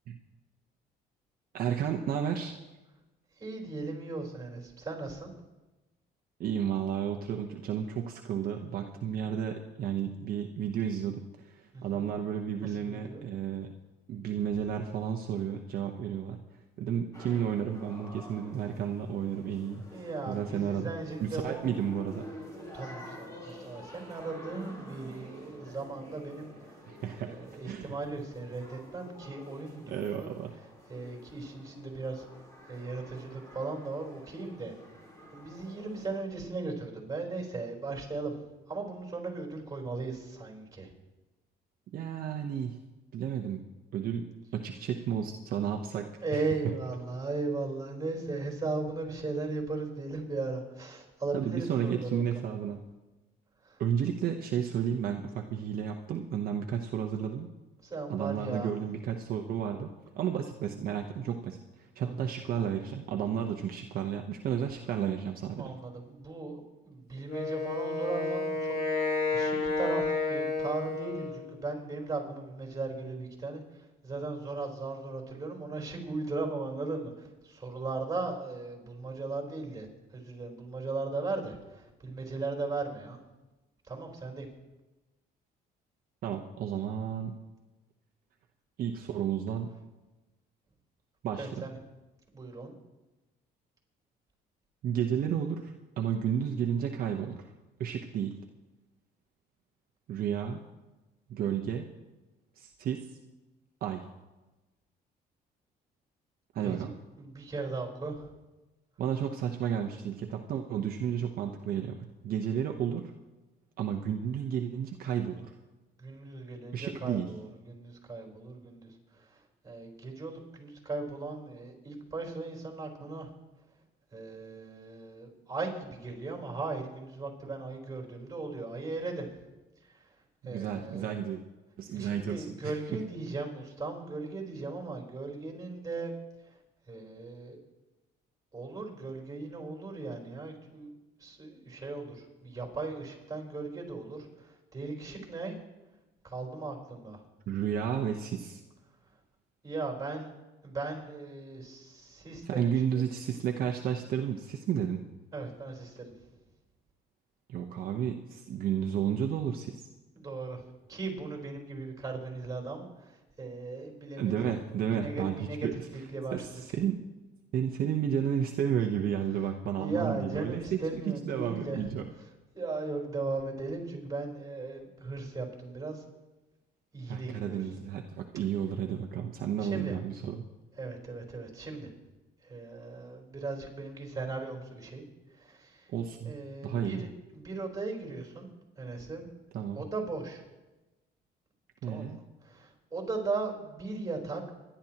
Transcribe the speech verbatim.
Erkan, ne haber? İyi diyelim iyi olsun Enes'im. Sen nasılsın? İyiyim vallahi oturuyordum. Canım çok sıkıldı. Baktım bir yerde yani bir video izliyordum. Hı hı. Adamlar böyle Nasıl bir birbirlerine video? e, bilmeceler falan soruyor, cevap veriyorlar. Dedim kiminle oynarım? Ben bunu kesin dedim Erkan'la oynarım en iyi. O yüzden Ya seni bizim aradım. izlenecek bir Müsait miydin bu arada? tabii müsait. Müsait. Senin aradığın bir zamanda benim e, ihtimal verirsen seni reddetmem ki oyun diyorsun. Eyvallah. E, ki işin içinde biraz e, yaratıcılık falan da var. Okeyim de. Bizi yirmi sene öncesine götürdün. Ben neyse başlayalım. Ama bunun sonra bir ödül koymalıyız sanki. Yani bilemedim. Ödül açık çek mi olsa ne yapsak? Eyvallah eyvallah. Neyse hesabına bir şeyler yaparız diyelim bir ara. Tabii bir Alabiliriz sonraki soruları etkinliğin bakalım. hesabına. Öncelikle şey söyleyeyim, ben ufak bir hile yaptım. Önden birkaç soru hazırladım. Sen var Adamlarda ya. gördüğüm birkaç soru vardı. Ama basit basit, merak etme, çok basit. Hatta şıklarla vereceğim. Adamlar da çünkü şıklarla yapmış. Ben özel şıklarla vereceğim sana direkt. Anladım. Bu bilmece falan sorar falan çok işin bir taraf e, tarafı değilim çünkü ben benim de aklıma bilmeceler geliyor bir iki tane. Zaten zor az zar zor hatırlıyorum. Ona şık uyduramam anladın mı? Sorularda e, bulmacalar değil de özür dilerim bulmacalar da ver de bilmeceler de verme ya. Tamam sendeyim. Tamam, o zaman ilk sorumuzdan Evet başlayalım. sen buyurun. Geceleri olur ama gündüz gelince kaybolur. Işık değil. Rüya, gölge, sis, ay. Hadi Gece bakalım. bir kere daha oku. Bana çok saçma gelmişti ilk etapta ama düşününce çok mantıklı geliyor. Geceleri olur ama gündüz gelince kaybolur. Gündüz gelince Işık değil. kaybolur. Gündüz kaybolur. Gündüz. Ee, gece olup gündüz kaybolan e, ilk başta insanın aklına e, ay gibi geliyor ama hayır gündüz vakti ben ayı gördüğümde oluyor. Ayı eledim. Güzel, Ee, güzel gidiyorsun. Güzel Şimdi gidiyorsun. gölge diyeceğim ustam. Gölge diyeceğim ama gölgenin de e, olur gölge yine olur yani ya şey olur. Yapay ışıktan gölge de olur. Diğer iki şık ne? Kaldı mı aklımda? Rüya ve sis. Ya ben ben e, sis Sen demek gündüz hiç istiyorum. sisle karşılaştırdın mı? Sis mi dedin? Evet ben sis dedim. Yok abi, gündüz olunca da olur sis. Doğru. Ki bunu benim gibi bir Karadenizli adam e, Değil bilemedi. mi? Değil mi? Yine Ben bir hiçbir... negatiflikle başladık. Senin, senin, senin bir canın istemiyor gibi geldi bak bana, anlam Ya değil. canım Öyleyse hiç, hiç istemiyor devam değil de. etmeyeceğim. Ya yok devam edelim çünkü ben e, hırs yaptım biraz. İyi Ha, de gidiyoruz. Karadenizli. Hadi bak, iyi olur, hadi bakalım. Senden alayım Şimdi ben bir soru. evet evet evet şimdi e, birazcık benimki senaryomsu bir şey. Olsun. E, Daha bir iyi. bir odaya giriyorsun Enes'im. Tamam. Oda boş. Tamam mı? Ee, Odada bir yatak,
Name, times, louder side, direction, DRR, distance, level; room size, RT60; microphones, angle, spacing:
voice 1, 1.5-2.5 6.4-13.7 14.1-19.8 20.2-20.9 21.2-22.3 26.8-27.4 27.6-28.0 29.9-30.5 41.9-42.8 43.1-43.6 43.9-46.4 51.3-52.8 53.8-57.5 58.1-59.9 60.1-65.7 86.2-87.4 88.8-89.7 91.2-91.7 94.8-97.5 97.8-98.4 100.1-100.6 101.3-101.9 102.6-103.1 103.8-104.1 106.5-106.9 109.0-113.1 113.8-115.5 116.7-117.3 130.4-131.4 131.8-132.7 147.5-148.6 152.4-155.0 157.5-159.9 164.2-165.7 166.3-167.0 167.5-172.1 177.1-180.4 185.9-186.4 186.6-187.0 189.5-189.8 191.8-192.2, right 8 dB, 60° right, 3 dB, 0.9 m, -32 dB
voice 2, 3.4-5.3 11.7-12.1 12.6-13.2 19.9-21.6 22.7-26.5 27.2-30.4 30.9-32.3 32.7-34.7 35.3-38.3 38.7-40.9 46.2-52.2 53.6-53.8 57.8-58.7 62.0-62.1 65.6-73.6 74.0-79.9 80.1-83.2 83.9-84.5 91.4-91.8 92.3-92.7 106.6-106.9 107.2-108.3 116.0-119.4 119.6-123.3 124.1-129.3 130.4-131.1 131.9-136.1 136.9-137.6 138.5-140.9 141.2-145.6 146.2-147.2 149.6-150.3 150.6-153.0 155.3-156.1 160.1-160.6 160.9-166.5 169.8-171.9 172.5-176.0 176.9-177.6 179.6-180.0 180.8-181.9 182.4-185.0 185.4-185.9 186.2-188.5 188.8-189.3 189.8-190.4 191.9-194.5, right 3 dB, 20° right, 0 dB, 3.9 m, -37 dB
sound 1, 17.1-36.2, left 1 dB, 20° left, 3.6 m, -49 dB
Wind instrument woodwind instrument, 67.3-71.5, left 3 dB, 70° left, 2.4 m, -31 dB
24.5 x 11.0 x 2.9 m, 1.1 s
cardioid pair, 110°, 17 cm